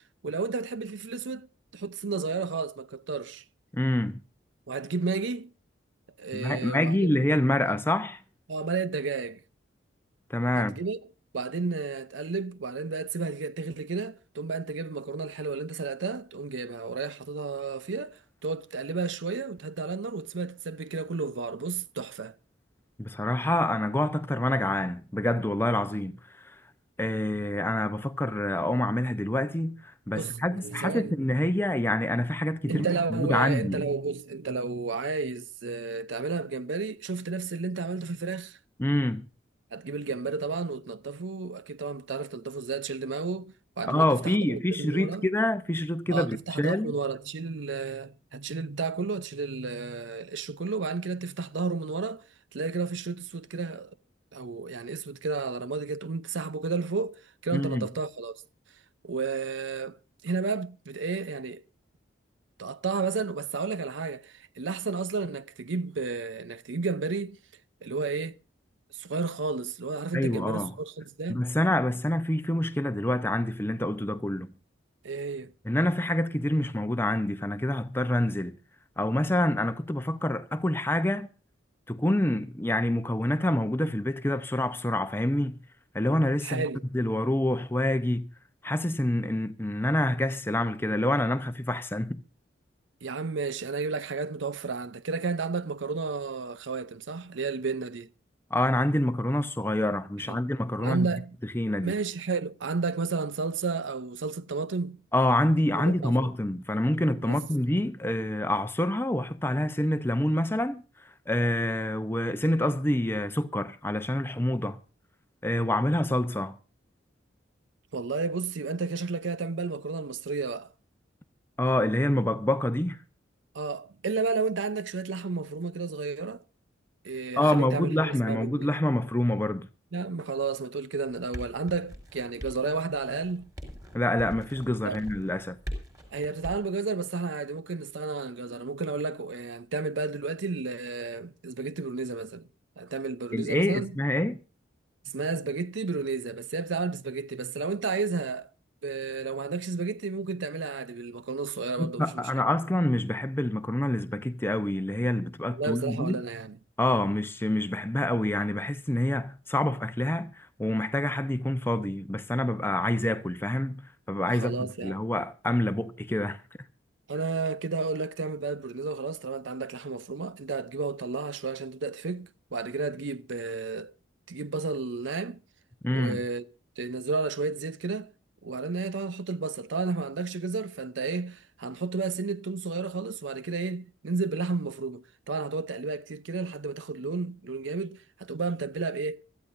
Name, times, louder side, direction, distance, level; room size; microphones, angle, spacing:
voice 1, 0.2-1.5 1.7-3.4 4.7-5.5 6.2-7.3 8.5-9.4 10.6-11.0 11.3-22.3 30.2-31.1 32.7-38.6 39.7-45.3 46.1-52.2 52.5-53.9 54.3-58.4 59.0-60.0 60.2-61.6 62.6-67.4 67.8-68.4 69.0-71.4 75.0-75.5 86.4-86.8 93.0-98.1 100.3-100.4 100.8-101.3 101.8-105.0 105.8-106.3 107.2-107.4 117.9-120.7 123.5-126.4 127.0-128.7 129.9-133.5 134.8-135.0 136.1-142.5 142.8-144.0 145.1-148.5 148.8-152.3 155.5-156.6 164.3-165.0 167.1-173.9 174.3-175.4 175.9-176.4 176.8-178.1 178.4-189.2, right 4 dB, 75° right, 0.6 m, -32 dB
voice 2, 3.7-4.2 6.3-8.2 10.3-10.8 23.0-26.1 26.4-26.5 27.0-33.8 38.8-39.3 43.9-46.9 57.5-57.9 70.1-70.7 71.3-74.5 75.6-78.6 79.0-81.3 81.9-85.6 85.9-86.7 86.9-88.3 88.6-92.2 98.5-101.1 101.5-101.9 105.1-110.8 111.3-114.8 115.4-116.6 121.6-123.0 127.4-129.7 133.9-135.6 143.3-144.4 151.8-156.2 156.8-163.8 164.1-166.4 175.8-176.2, left 1 dB, 10° left, 0.7 m, -27 dB
sound 1, 131.1-136.6, equal, 20° right, 4.3 m, -41 dB
24.5 x 14.0 x 2.6 m
head